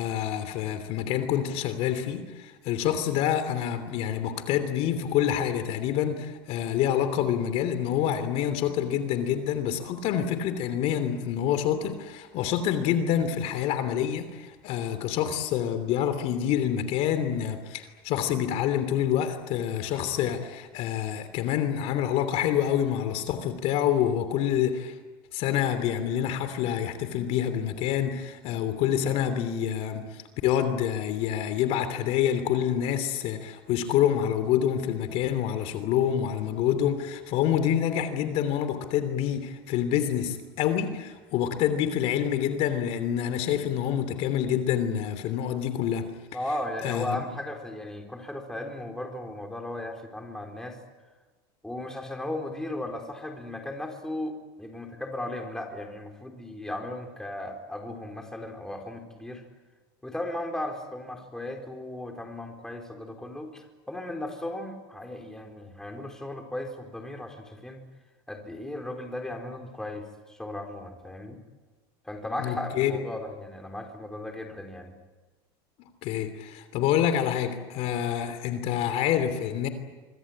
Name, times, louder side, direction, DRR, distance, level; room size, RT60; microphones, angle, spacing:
voice 1, 0.0-24.9 25.3-46.1 46.8-47.2 72.4-73.0 76.0-79.7, left 10 dB, 55° left, 10 dB, 3.1 m, -27 dB
voice 2, 46.3-50.8 51.6-59.4 60.0-67.8 68.3-71.4 72.0-75.0, left 1 dB, 5° left, 3 dB, 4.4 m, -36 dB
25.5 x 23.5 x 8.8 m, 1.3 s
supercardioid pair, 135°, 12 cm